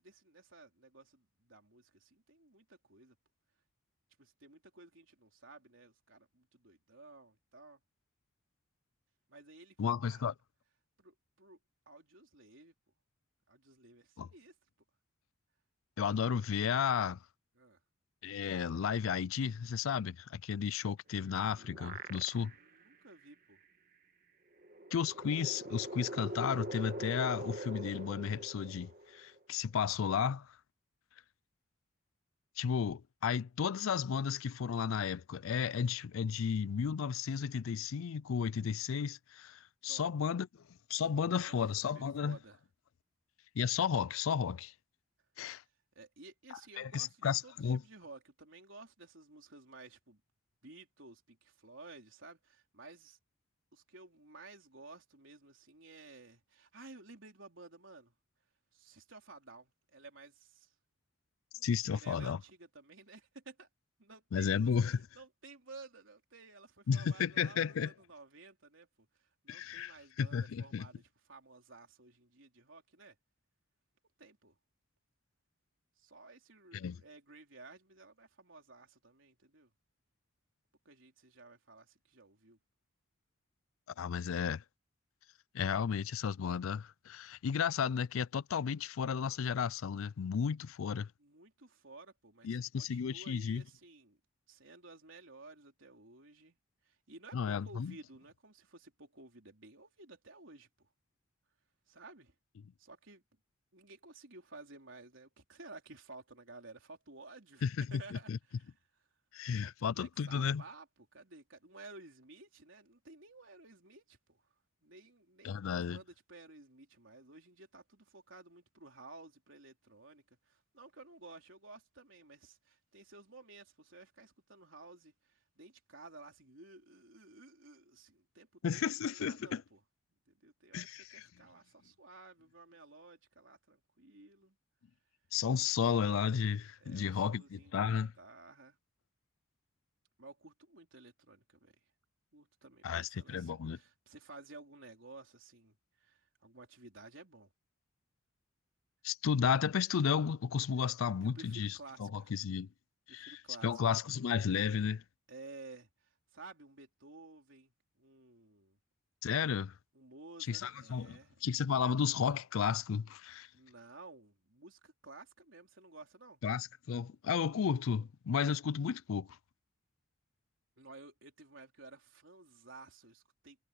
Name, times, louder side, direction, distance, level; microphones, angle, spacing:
voice 1, 0.0-3.2 4.2-7.8 9.3-10.3 11.0-11.6 11.9-12.7 13.5-14.5 17.6-17.8 22.3-23.6 39.9-40.1 41.1-41.6 41.9-42.6 46.0-50.2 50.6-53.2 53.7-58.1 58.7-60.7 61.5-63.7 64.0-73.2 74.2-74.6 76.0-79.7 80.9-82.6 91.2-94.2 94.5-96.6 96.8-100.9 101.9-102.3 102.8-103.2 103.7-107.6 107.9-108.7 109.6-114.4 114.8-129.8 130.3-134.6 136.8-138.8 140.2-141.7 142.3-147.5 150.8-150.9 151.2-152.3 153.1-153.7 155.3-158.8 159.9-161.4 163.5-166.4 170.8-173.6, right 3 dB, 70° right, 3.8 m, -55 dB
voice 2, 9.8-10.3 14.2-14.3 16.0-17.2 18.2-22.5 24.9-30.5 32.6-40.5 40.9-42.4 43.6-44.7 45.4-45.6 46.8-47.8 61.6-62.4 64.3-65.0 66.9-67.9 69.5-70.9 76.7-77.0 84.0-84.6 85.5-91.1 92.4-93.6 97.3-97.9 107.6-108.4 109.3-110.6 115.4-116.0 128.6-129.6 130.7-131.3 135.3-138.1 142.8-143.8 149.0-152.7 153.1-155.0 159.2-159.7 160.5-163.5 166.4-169.4, left 7 dB, 80° left, 0.4 m, -33 dB
sound 1, 21.1-22.8 23.2-23.3 24.6-29.4, right 1 dB, 40° right, 1.7 m, -43 dB
head